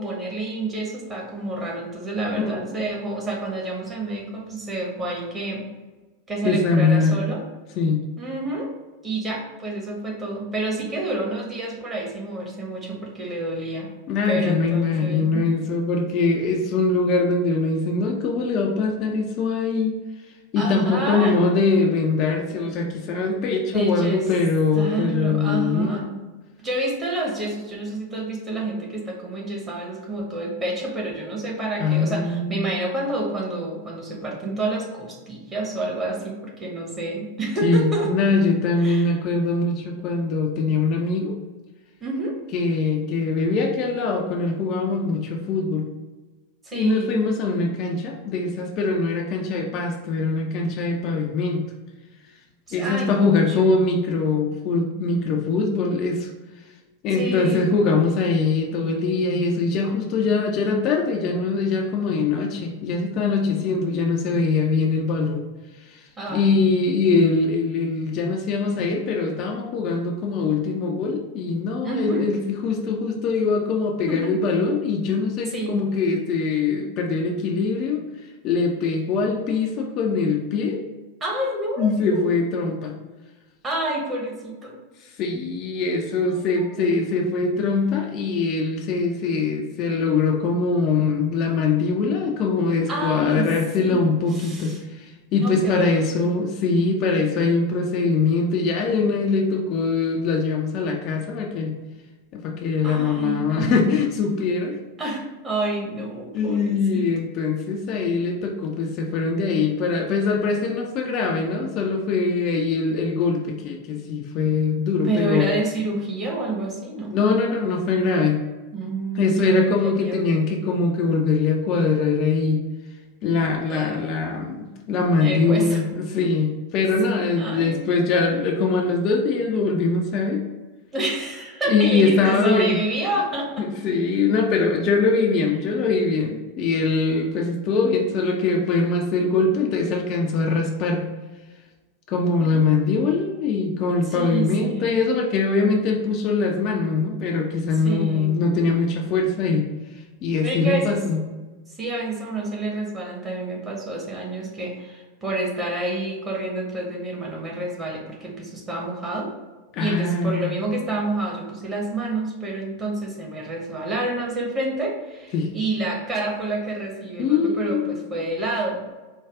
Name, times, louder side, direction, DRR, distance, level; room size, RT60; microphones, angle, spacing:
voice 1, 0.0-5.6 6.3-7.4 8.2-8.7 9.0-13.9 14.3-15.5 20.6-21.3 23.7-24.2 24.7-26.1 26.6-38.1 38.8-39.1 42.0-42.3 46.6-47.2 52.7-53.1 53.5-53.7 57.1-57.7 66.2-66.5 71.8-72.3 74.1-74.3 75.5-75.7 81.2-82.3 83.6-84.7 85.7-86.8 92.9-93.4 93.8-94.0 94.3-94.8 95.4-96.0 102.8-103.9 105.0-107.0 115.0-117.2 118.7-120.3 123.7-124.1 125.2-125.8 127.4-128.0 130.9-133.7 142.4-142.5 144.1-145.0 147.8-148.4 150.4-151.0 151.8-159.3 159.8-168.9, right 2 dB, 20° right, -2 dB, 1.1 m, -28 dB
voice 2, 2.4-2.7 6.4-7.2 7.8-8.0 14.1-19.9 20.5-26.1 31.8-32.7 37.6-41.3 42.5-45.9 46.7-51.6 52.7-56.3 57.0-65.4 65.8-72.4 72.6-78.0 78.4-80.8 81.8-82.9 85.0-101.8 102.3-104.8 106.3-115.5 117.1-118.4 119.1-122.6 123.2-130.4 131.7-132.8 133.6-141.0 142.1-149.7 150.2-151.2 159.7-160.5 165.3-165.5 167.2-167.9, left 4 dB, 40° left, 1 dB, 0.5 m, -22 dB
4.6 x 2.3 x 3.5 m, 1.2 s
figure-of-eight pair, 90°, 0 cm